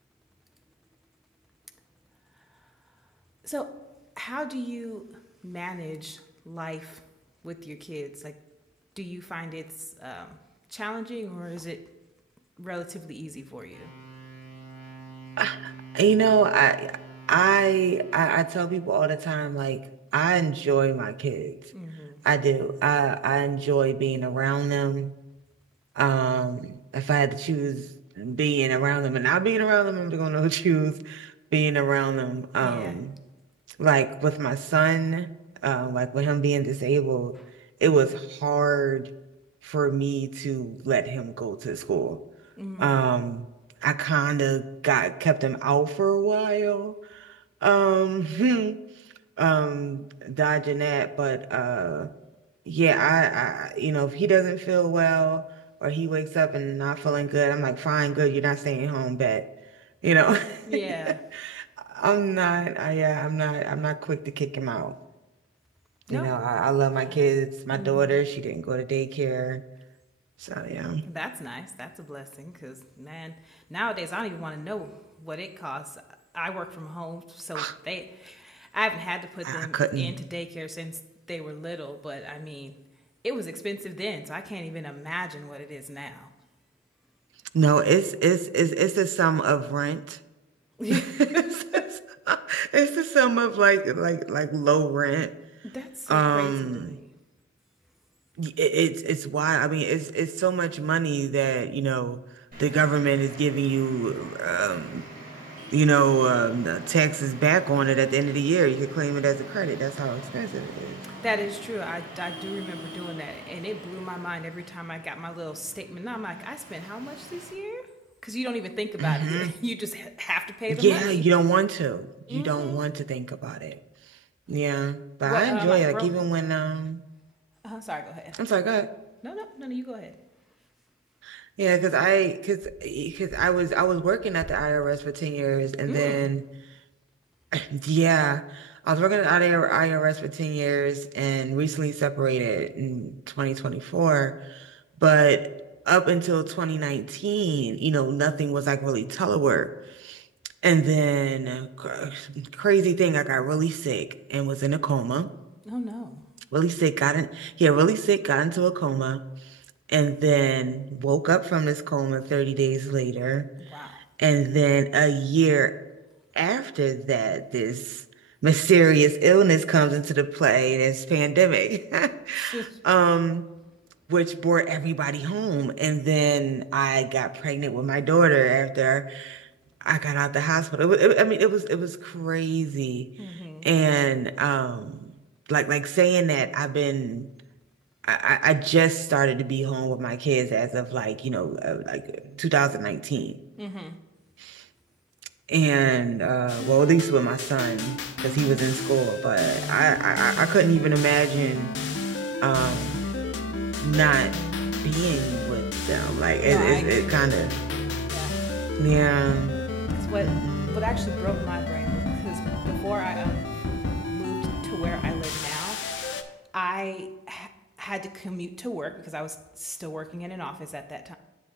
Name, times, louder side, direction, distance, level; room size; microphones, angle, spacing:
voice 1, 4.2-5.1 5.4-7.0 7.4-8.3 9.0-9.7 10.0-10.4 10.7-11.8 12.6-13.9 21.7-22.2 32.6-33.0 42.6-43.0 60.7-61.2 66.1-66.3 67.1-67.2 67.7-68.2 71.1-74.9 75.2-75.9 76.3-81.0 81.3-82.8 83.2-86.3 90.8-91.4 91.7-91.8 95.7-97.1 111.2-117.9 118.2-121.2 122.3-122.8 125.2-126.1 127.6-128.4 129.2-130.1 135.9-136.3 155.7-156.2 163.7-164.0 172.4-172.8 183.2-183.7 193.6-194.0 206.4-207.3 208.1-208.3 209.9-210.3 210.7-212.4 212.7-213.8 214.1-216.1 216.5-217.5 217.8-221.2, equal, ahead, 0.4 m, -35 dB
sound 1, 13.7-18.9, right 4 dB, 30° right, 2.7 m, -45 dB
voice 2, 15.4-16.9 17.3-19.8 20.1-21.6 22.2-25.1 26.0-27.9 28.2-33.2 33.8-35.3 35.6-37.3 37.8-39.1 39.6-42.2 42.8-43.5 43.8-46.9 47.2-47.3 47.6-48.8 49.4-52.1 52.7-55.4 55.8-59.4 60.0-60.6 61.1-64.9 66.1-69.6 70.4-71.0 77.5-77.7 79.4-80.1 87.5-90.2 90.9-91.0 91.4-91.6 92.3-95.3 96.1-97.0 98.4-102.2 102.6-105.0 105.7-111.0 119.0-119.5 120.7-123.8 124.5-127.0 128.4-128.9 131.2-136.4 137.5-144.7 145.0-145.5 145.9-149.7 150.0-150.2 150.6-155.3 156.5-159.2 159.9-163.4 163.7-163.8 164.2-165.7 166.4-168.0 168.4-173.4 174.1-179.5 179.8-185.0 185.5-187.3 188.0-193.4 194.4-194.6 195.5-201.7 202.4-203.1 203.8-204.4 204.8-207.6 208.8-209.6 210.2-210.8, right 7 dB, 75° right, 0.3 m, -23 dB
Traffic noise roadway noise, 102.5-117.5, right 1 dB, 50° right, 2.0 m, -43 dB
sound 2, 196.5-216.2, left 3 dB, 75° left, 0.6 m, -30 dB
9.7 x 7.7 x 2.3 m
head